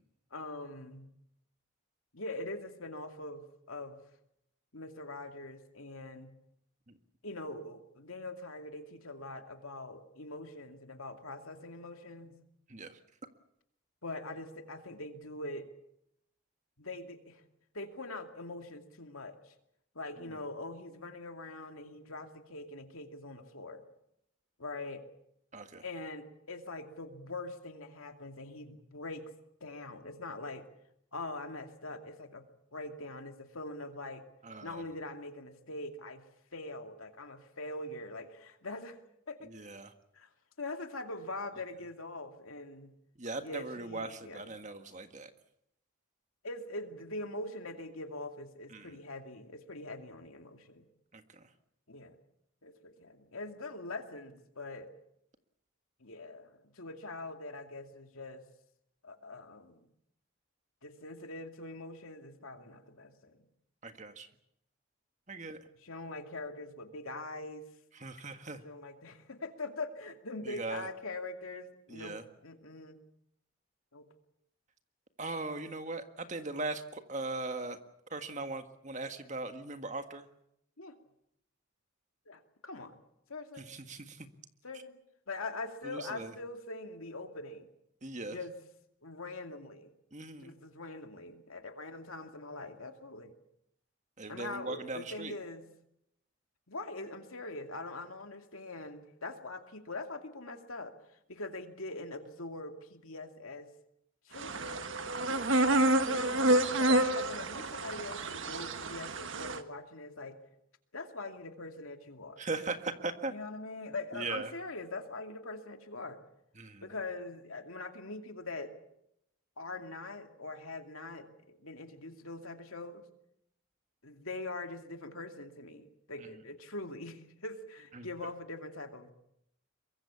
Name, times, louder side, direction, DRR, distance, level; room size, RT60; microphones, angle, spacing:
voice 1, 0.3-1.1 2.1-4.0 4.7-6.3 7.2-12.4 14.0-15.7 16.8-17.4 17.7-19.5 19.9-23.8 24.6-25.0 25.8-29.3 29.6-30.7 31.1-32.4 32.7-34.2 34.6-36.2 36.5-39.0 39.3-39.5 40.1-40.3 40.6-42.9 43.4-44.5 46.4-50.9 51.9-52.2 52.6-54.9 56.0-58.4 59.0-59.8 60.8-63.4 65.8-67.7 68.6-73.0 73.9-74.1 80.8-80.9 82.3-82.9 83.3-83.7 84.6-85.0 85.3-87.7 88.3-88.5 89.0-89.9 90.4-93.3 94.3-95.6 96.7-100.9 101.3-103.7 104.2-104.9 106.0-110.4 110.9-112.4 113.3-116.2 116.8-118.7 119.6-123.0 124.0-129.1, left 2 dB, 85° left, 5 dB, 2.6 m, -43 dB
voice 2, 25.5-25.8 34.4-34.8 39.4-39.9 43.2-45.3 48.7-49.0 51.1-51.5 63.8-64.3 65.3-65.6 68.0-68.6 70.4-70.9 71.9-72.2 75.2-77.8 78.1-80.2 83.6-84.3 85.8-86.3 88.0-88.4 90.1-90.5 94.2-95.3 105.2-105.6 112.4-113.3 114.1-114.5 116.6-116.8 127.9-128.1, right 3 dB, 35° right, 8 dB, 1.7 m, -39 dB
sound 1, 104.4-109.6, right 1 dB, 65° right, 1.5 m, -29 dB
23.5 x 22.5 x 7.1 m, 0.78 s
head